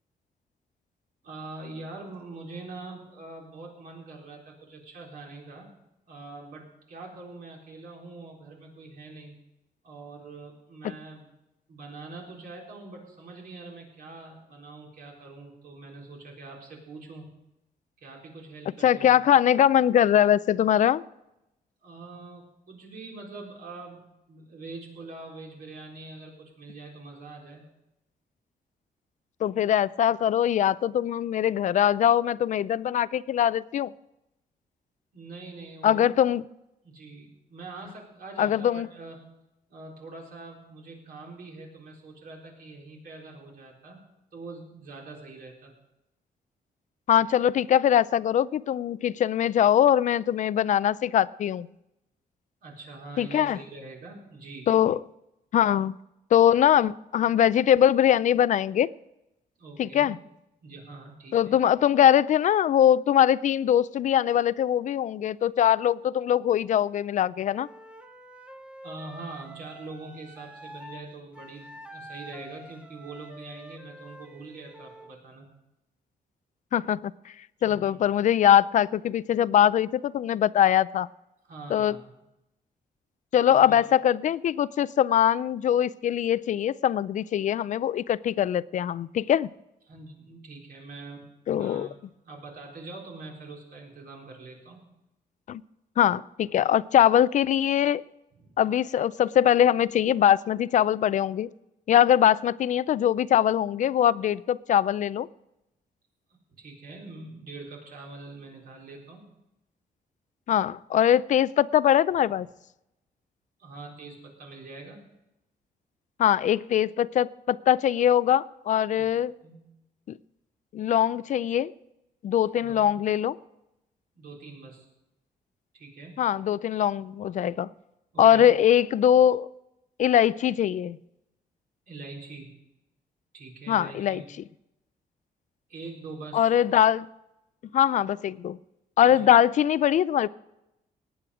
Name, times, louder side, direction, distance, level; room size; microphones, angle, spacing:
voice 1, 1.2-5.7 6.1-9.3 9.8-11.3 11.7-17.3 18.0-19.3 21.8-24.0 24.3-27.6 35.1-36.1 36.8-39.3 39.7-44.0 44.3-45.7 52.6-54.7 59.6-60.1 60.6-61.6 68.8-75.5 77.6-78.0 81.5-82.1 83.5-83.8 89.9-91.3 91.6-92.0 92.2-94.9 98.3-98.6 106.3-109.3 113.6-115.0 119.0-119.1 119.4-119.7 122.6-123.0 124.1-124.9 125.7-126.2 128.1-128.5 131.9-132.5 133.3-134.3 135.7-136.5 139.1-139.3, right 3 dB, 65° right, 4.0 m, -44 dB
voice 2, 18.8-21.0 29.4-33.9 35.8-36.4 38.4-38.9 47.1-51.7 53.2-53.6 54.7-55.0 55.5-55.9 56.3-58.9 59.8-60.2 61.3-67.7 76.7-77.1 77.6-81.1 81.7-82.0 83.3-89.5 91.5-91.9 95.5-95.6 96.0-98.0 98.6-101.5 101.9-105.3 110.5-112.5 116.2-119.3 120.1-120.2 120.7-121.7 122.2-123.4 126.2-127.7 128.2-129.5 130.0-131.0 133.7-134.2 136.3-137.1 137.7-138.6 139.0-140.3, left 10 dB, 50° left, 0.4 m, -22 dB
Wind instrument woodwind instrument, 67.5-71.1 71.3-75.2, equal, 5° right, 0.9 m, -47 dB
18.5 x 9.2 x 4.9 m
cardioid pair, 130°, 16 cm